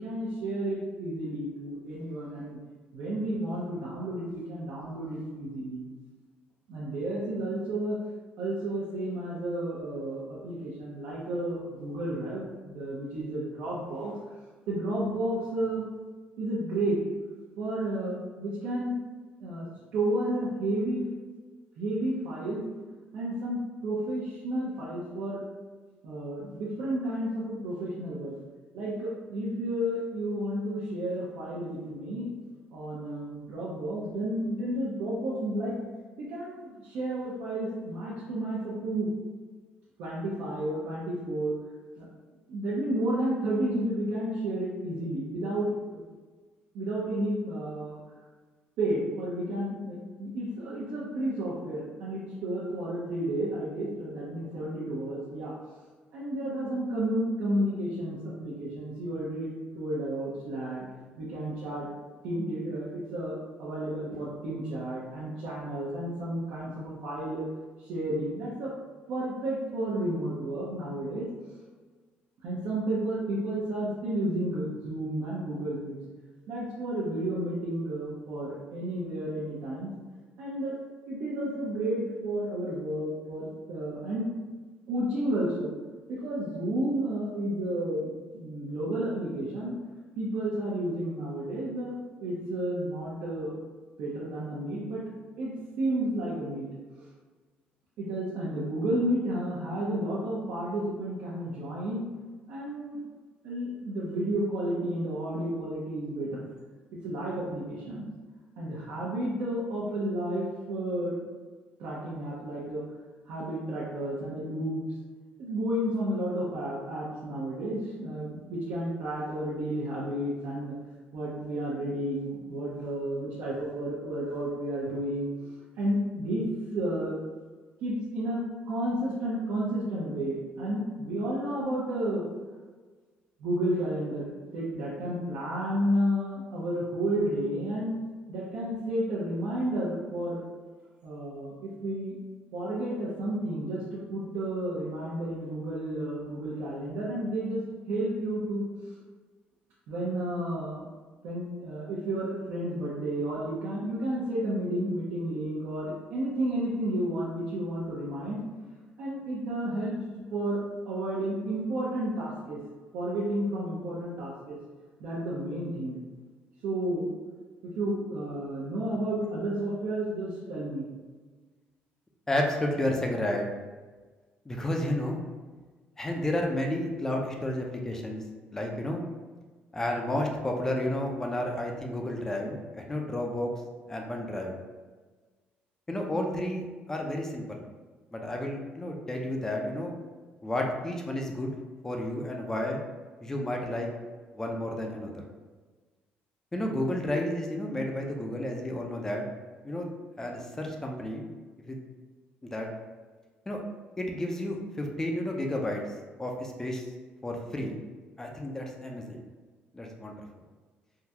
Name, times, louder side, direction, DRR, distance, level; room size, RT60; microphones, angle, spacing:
voice 1, 0.0-2.6 2.9-5.9 6.7-8.0 8.4-14.1 14.7-15.8 16.4-17.0 17.6-19.0 19.4-19.7 19.9-21.0 21.8-22.6 23.1-25.4 26.0-28.4 28.7-32.3 32.7-35.8 36.2-39.1 40.0-41.6 42.0-42.1 42.5-46.0 46.7-48.0 48.8-55.5 56.1-60.9 61.2-61.9 62.2-67.5 67.8-68.7 69.1-71.3 72.4-76.0 76.5-79.9 80.4-80.7 81.1-84.3 84.9-85.7 86.1-89.7 90.2-93.5 94.0-95.0 95.4-97.1 98.0-102.1 102.5-103.0 103.4-106.5 107.0-108.1 108.6-111.2 111.8-112.8 113.3-114.8 115.4-120.7 121.1-126.5 126.7-127.2 127.8-132.3 133.4-137.9 138.3-140.4 141.0-142.2 142.5-147.6 147.9-148.6 149.9-150.9 151.2-158.4 159.0-160.0 160.3-160.6 160.8-162.6 162.9-164.6 165.0-166.0 166.6-167.1 167.6-170.9, right 1 dB, 80° right, -8 dB, 0.8 m, -31 dB
voice 2, 172.3-173.5 174.5-175.2 176.0-178.2 178.5-179.0 179.7-183.5 183.9-184.5 185.9-187.7 188.1-189.9 190.4-191.5 191.8-192.8 193.2-193.9 194.3-195.1 196.5-199.3 199.6-201.3 201.7-201.8 202.4-202.7 203.5-203.6 204.0-205.8 206.2-206.9 207.2-207.7 208.2-209.2 209.7-210.3, left 1 dB, 15° left, 1 dB, 0.5 m, -31 dB
3.7 x 2.3 x 2.8 m, 1.4 s
cardioid pair, 135°, 4 cm